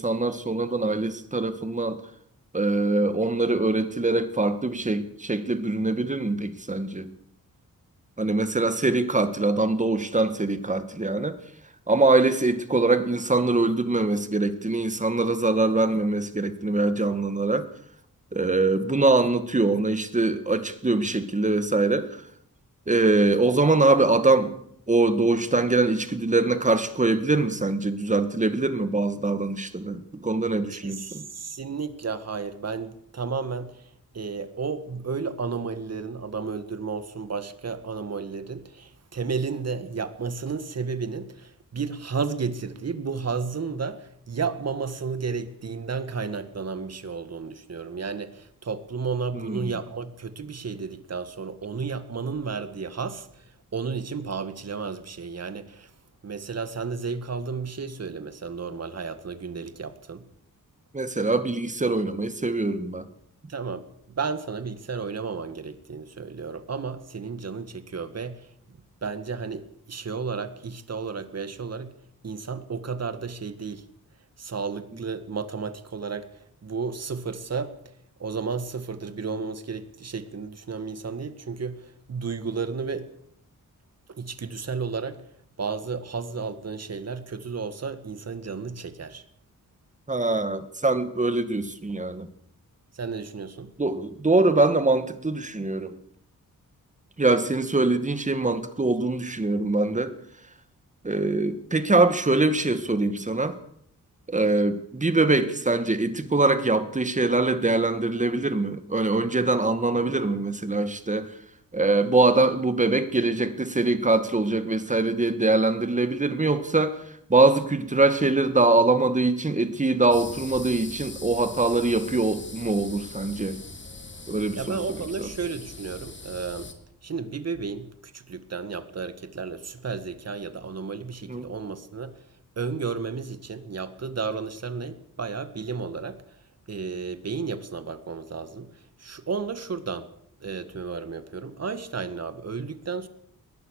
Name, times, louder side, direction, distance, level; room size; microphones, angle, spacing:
voice 1, 0.0-2.0 2.5-7.1 8.2-11.4 11.9-17.7 18.3-22.2 22.9-24.5 24.9-31.3 49.3-49.7 60.9-63.1 90.1-92.3 93.8-95.9 97.2-100.1 101.0-103.6 104.3-111.4 111.7-123.6 124.3-124.8 125.2-125.3 131.3-131.5, right 2 dB, 20° right, 2.0 m, -23 dB
voice 2, 30.7-55.9 56.2-60.2 63.5-68.5 69.0-71.9 72.2-73.9 74.4-76.3 76.6-77.8 78.2-83.1 84.1-85.2 85.6-89.2 92.9-93.7 124.5-126.7 127.0-132.2 132.6-136.2 136.7-138.7 139.0-140.1 140.4-143.1, right 5 dB, 45° right, 1.9 m, -32 dB
sound 1, 120.1-126.7, left 3 dB, 35° left, 2.9 m, -41 dB
21.5 x 19.5 x 6.6 m
wide cardioid pair, 120°, 34 cm